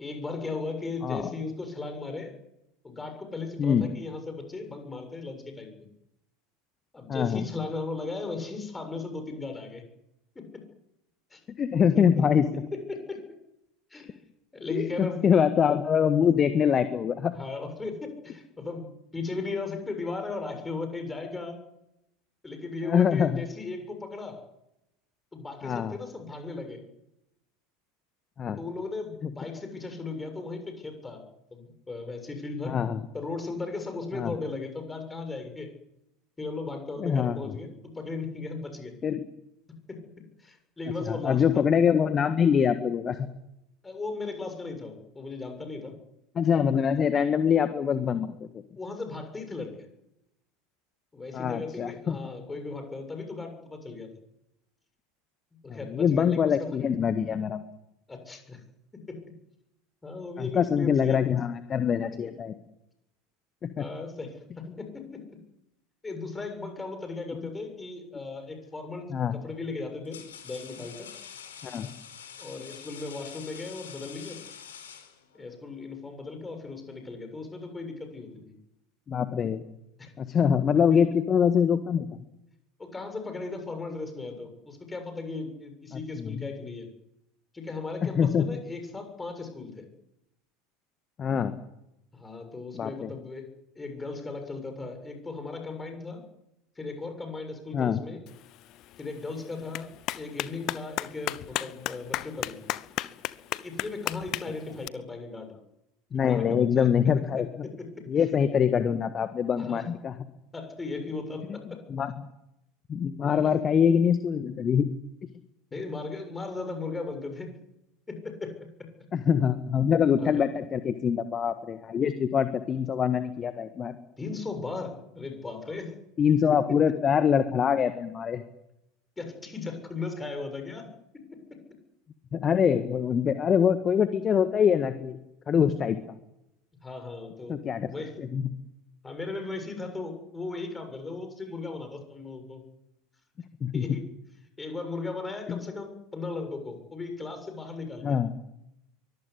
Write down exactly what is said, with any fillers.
एक बार क्या हुआ कि जैसे ही उसको छलांग मारे तो गार्ड को पहले से पता था कि यहाँ से बच्चे बंक मारते हैं लंच के टाइम पे। अब जैसे ही छलांग मारने लगाया वैसे ही सामने से दो तीन गार्ड आ गए। भाई लेकिन क्या उसके बाद तो आपका मुंह देखने लायक होगा। हाँ मतलब पीछे भी नहीं जा सकते, दीवार है और आगे वो नहीं जाएगा। लेकिन ये हुआ कि जैसे ही एक को पकड़ा तो बाकी सब थे ना सब भागने लगे। तो उन लोगों ने बाइक से पीछा शुरू किया, तो वहीं पे खेत था तो वैसे फील्ड था, तो रोड से उतर के सब उसमें दौड़ने लगे। तो गार्ड कहाँ जाएंगे, फिर हम लोग भागते भागते घर पहुंच गए तो पकड़े नहीं गए, बच गए। लेकिन बस और जो पकड़े गए वो नाम नहीं लिया आप लोगों का? वो मेरे क्लास का नहीं था, वो मुझे जानता नहीं था। अच्छा, मतलब ऐसे रैंडमली आप लोग बस बंद मारते थे? वहां से भागते ही थे लड़के वैसी जगह से। हाँ कोई भी भागता था, तभी तो गार्ड पता चल गया था। ये बंक वाला एक्सपीरियंस बढ़िया मेरा। अच्छा हाँ वो भी आपका सुन के लग रहा है कि हाँ कर लेना चाहिए था। हाँ सही। एक दूसरा एक बंक का वो तरीका करते थे कि एक फॉर्मल कपड़े भी लेके जाते थे बैग में डालकर। हाँ और स्कूल में वॉशरूम में गए और बदल लिए, स्कूल यूनिफॉर्म बदल के और फिर उसमें निकल गए, तो उसमें तो कोई दिक्कत नहीं होती थी। बाप रे। अच्छा मतलब गेट कीपर वैसे रोकता नहीं था? वो कहाँ से पकड़े थे फॉर्मल ड्रेस में है तो उसको क्या पता कि इसी के स्कूल का है कि नहीं है। क्योंकि हमारे कैंपस में ना एक साथ पांच स्कूल थे। हाँ हाँ तो उसमें मतलब एक गर्ल्स का अलग चलता था, एक तो हमारा कंबाइंड था, फिर एक और कंबाइंड स्कूल था उसमें, फिर एक गर्ल्स का था, एक इवनिंग था, एक मतलब बच्चों का था। इतने में कहाँ इतना आइडेंटिफाई कर पाएंगे गार्ड? नहीं नहीं एकदम नहीं कर पाएगा। ये सही तरीका ढूंढना था आपने बंक मारने का। तो ये भी होता था। मार मार खाइए कि नहीं स्कूल में कभी? नहीं मार के मार ज्यादा मुर्गा बनते थे। हमने तो उठक बैठक करके एक सीन था, बाप रे हाईएस्ट रिकॉर्ड का तीन सौ बार मैंने किया था एक बार। तीन सौ बार? अरे बाप रे। तीन सौ बार पूरे पैर लड़खड़ा गए थे हमारे। क्या टीचर खुन्नस खाया हुआ था क्या? अरे अरे वो कोई कोई टीचर होता ही है ना कि खड़ूस टाइप का। हाँ हाँ तो, तो क्या कर सकते हैं। हाँ मेरे में वैसी था, तो वो यही काम करता, वो सिर्फ मुर्गा बनाता था हम लोगों को। एक बार मुर्गा बनाया कम से कम पंद्रह लड़कों को, वो भी क्लास से बाहर निकाल दिया।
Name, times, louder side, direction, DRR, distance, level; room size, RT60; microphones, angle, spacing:
voice 1, 0.0-2.3 2.8-5.9 6.9-9.8 10.4-10.6 11.3-11.4 11.9-12.1 12.9-13.2 13.9-14.2 14.5-15.2 17.3-21.6 22.4-24.4 25.3-26.8 28.6-31.2 31.5-32.7 33.1-35.7 36.4-39.0 39.9-40.0 40.4-41.6 43.8-45.9 48.8-49.9 51.1-54.1 55.6-56.7 58.1-58.6 58.9-59.2 60.0-61.4 63.8-65.2 66.0-71.1 72.4-74.4 75.3-78.6 80.0-80.1 80.9-81.0 82.8-86.9 87.5-89.9 92.1-93.5 93.8-96.2 96.8-98.2 99.0-102.7 103.5-105.6 106.1-106.9 107.4-107.9 109.6-109.8 110.5-111.8 113.3-113.5 115.7-117.6 118.1-118.5 120.2-120.5 124.2-126.0 129.2-130.8 131.1-131.6 136.8-137.6 137.9-138.1 139.0-142.6 143.7-144.0 144.6-148.2, left 3 dB, 15° left, 6 dB, 7.2 m, -37 dB
voice 2, 1.0-1.3 3.6-3.8 7.1-7.4 11.6-12.5 14.7-17.3 22.8-23.4 25.6-25.9 28.4-28.6 29.2-29.3 32.6-33.0 34.1-34.3 37.0-37.4 39.0-39.2 41.1-43.3 46.3-48.3 51.3-52.2 55.7-57.6 60.4-62.5 63.6-63.8 67.4-67.5 69.1-69.3 71.6-71.9 79.1-79.6 80.2-82.1 85.9-86.4 88.0-88.5 91.2-91.5 92.7-93.1 97.7-98.0 106.1-107.5 108.1-110.1 111.9-112.3 112.9-114.9 119.1-123.9 126.2-128.4 132.3-135.2 135.5-136.0 137.5-137.9 138.2-138.5 143.6-143.9 145.5-145.6 148.0-148.3, left 7 dB, 30° left, 10 dB, 1.6 m, -24 dB
sound 1, 68.5-68.8 69.6-75.6, left 8 dB, 70° left, 4.6 m, -46 dB
Clapping, 98.3-104.9, left 16 dB, 45° left, 1.0 m, -36 dB
24.0 x 21.5 x 8.4 m, 0.84 s
figure-of-eight pair, 75°, 0 cm